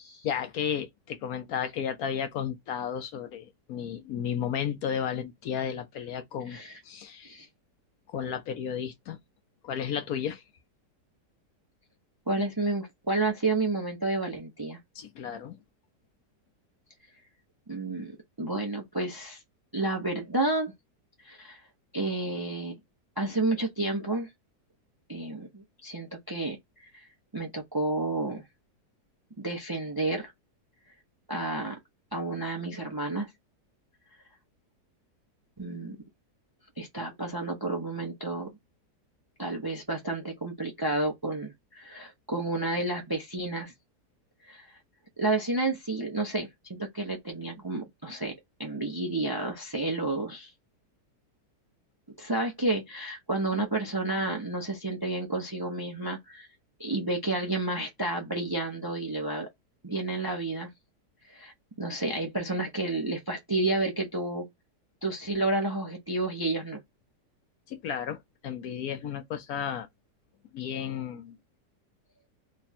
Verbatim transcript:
Ya que te comentaba que ya te había contado sobre mi, mi momento de valentía de la pelea con, con la periodista. ¿Cuál es la tuya? ¿Cuál es mi, cuál ha sido mi momento de valentía? Sí, claro. Mm, bueno, pues la verdad, eh, hace mucho tiempo eh, siento que me tocó defender a, a una de mis hermanas. Mm, Estaba pasando por un momento tal vez bastante complicado con, con una de las vecinas. La vecina en sí, no sé, siento que le tenía como, no sé, envidia, celos. Sabes que cuando una persona no se siente bien consigo misma y ve que alguien más está brillando y le va bien en la vida, no sé, hay personas que les fastidia ver que tú, tú sí logras los objetivos y ellos no. Sí, claro. La envidia es una cosa bien,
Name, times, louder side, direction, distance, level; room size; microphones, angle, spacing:
voice 1, 0.2-6.6 6.8-7.4 8.1-9.2 9.6-10.4 14.9-15.6 67.7-69.9 70.5-71.4, left 8 dB, 70° left, 1.0 m, -33 dB
voice 2, 6.5-6.8 7.2-7.5 12.3-14.8 17.7-18.1 18.4-19.4 19.7-20.7 21.2-21.6 21.9-22.8 23.2-24.3 25.1-26.6 26.9-27.0 27.3-28.4 29.4-30.3 31.3-31.8 32.1-33.3 35.6-36.0 36.8-38.5 39.4-43.7 44.5-44.7 45.2-48.3 48.6-50.5 52.2-56.5 56.8-59.5 59.8-60.7 61.3-61.5 61.8-64.5 65.0-66.8, right 2 dB, 30° right, 0.4 m, -30 dB
3.3 x 2.3 x 4.1 m
omnidirectional pair, 1.8 m